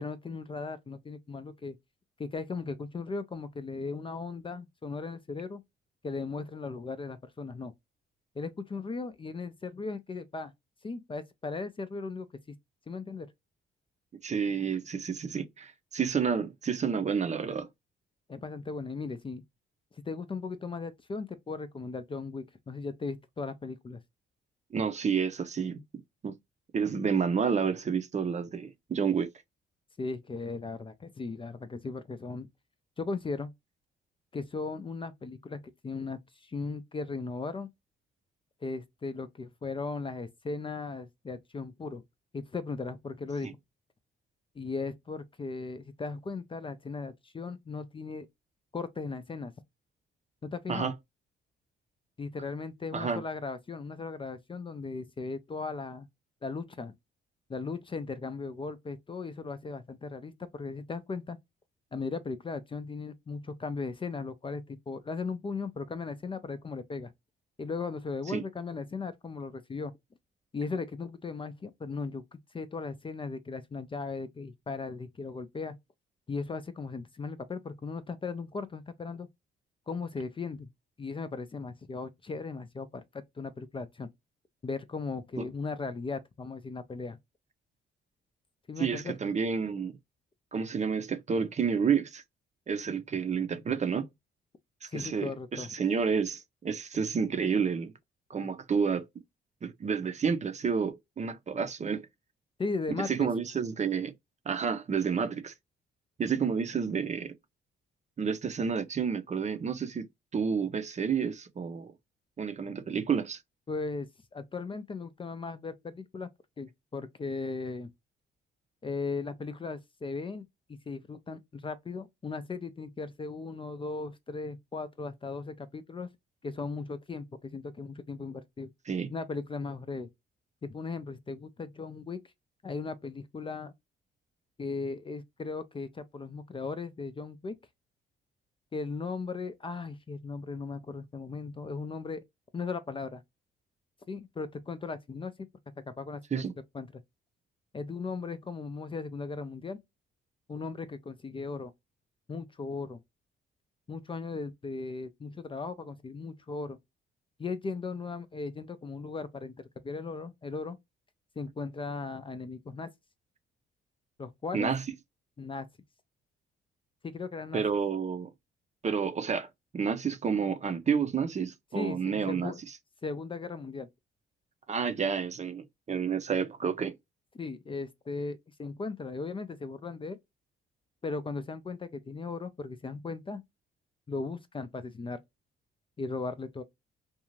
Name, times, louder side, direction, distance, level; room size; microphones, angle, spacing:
voice 1, 0.0-1.8 2.2-5.6 6.0-7.7 8.4-10.5 10.8-12.6 12.9-13.3 18.3-19.4 20.0-24.0 30.0-32.5 33.0-33.5 34.3-37.7 38.6-42.0 42.3-43.5 44.6-48.3 48.7-49.5 50.4-50.9 52.2-56.1 56.4-56.9 57.5-61.4 61.9-67.1 67.6-69.9 70.5-72.2 72.5-75.8 76.3-79.3 79.9-80.7 81.0-84.1 84.6-87.2 88.7-89.1 94.9-95.7 102.6-103.3 113.7-116.3 116.6-117.9 118.8-120.5 120.9-126.1 126.4-128.7 129.1-130.1 130.6-132.2 132.6-133.7 134.6-137.6 138.7-142.2 142.5-143.2 144.1-145.3 145.9-146.4 146.7-146.9 147.7-149.8 150.5-151.7 152.3-153.0 153.9-156.8 157.4-159.5 159.8-160.8 161.4-162.9 164.2-164.7 165.4-165.7 167.0-167.6 171.7-172.6 173.0-173.9 177.3-180.2 181.0-183.4 184.1-185.2 186.0-186.6, left 4 dB, 25° left, 0.5 m, -37 dB
voice 2, 14.2-17.7 24.7-25.8 26.2-26.3 26.7-29.3 43.4-43.5 50.7-50.9 52.9-53.2 68.3-68.4 88.8-89.9 90.5-92.2 92.7-94.1 94.8-97.9 98.3-99.1 99.6-102.1 103.1-104.1 104.5-105.5 106.2-107.3 108.2-110.1 110.3-111.9 112.4-113.4 128.9-129.1 146.3-146.5 164.5-164.8 167.5-168.3 168.8-172.5 174.7-177.0, right 6 dB, 35° right, 0.6 m, -30 dB
2.6 x 2.4 x 3.0 m
cardioid pair, 90°, 20 cm